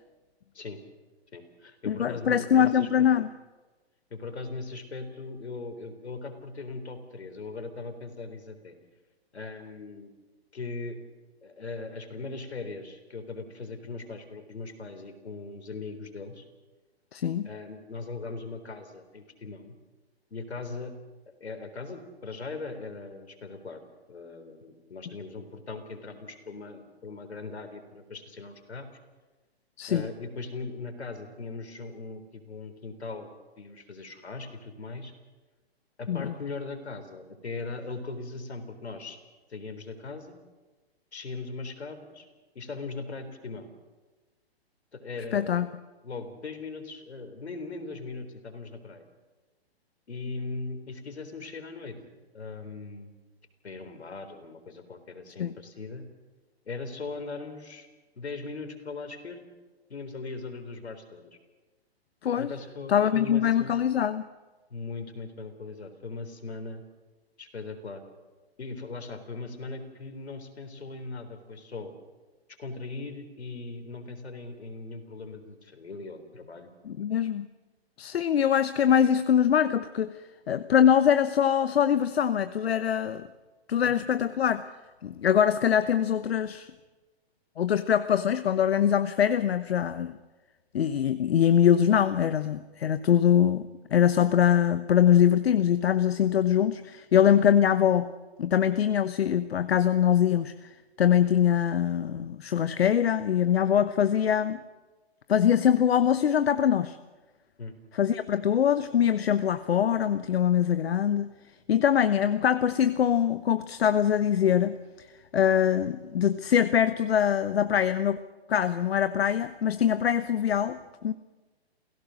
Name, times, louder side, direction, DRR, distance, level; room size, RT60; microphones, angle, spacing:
voice 1, 1.3-3.1 4.1-8.7 9.3-10.1 10.5-11.0 11.4-16.4 17.4-19.8 20.3-21.0 21.3-23.8 24.1-28.9 29.9-33.3 33.6-35.1 36.0-39.2 39.5-40.4 41.1-42.3 42.5-43.7 44.9-45.7 46.0-49.0 50.1-53.1 53.6-56.0 56.7-57.9 58.2-59.5 59.9-61.3 62.4-63.8 64.7-66.8 67.4-68.0 68.6-71.9 72.6-76.7 83.8-83.9 107.6-107.7, left 3 dB, 85° left, 8 dB, 3.9 m, -39 dB
voice 2, 1.9-3.3 17.1-17.5 29.8-30.1 36.1-36.3 45.3-45.7 55.4-55.6 62.2-62.5 62.9-64.3 76.8-77.5 78.0-80.1 80.5-83.3 83.7-84.6 85.0-86.7 87.6-90.1 90.7-98.1 98.4-100.7 101.0-104.6 105.3-107.0 107.9-111.3 111.7-115.1 115.3-118.2 118.5-121.1, left 9 dB, 70° left, 12 dB, 1.0 m, -23 dB
28.5 x 16.5 x 6.4 m, 1.2 s
hypercardioid pair, 135°, 32 cm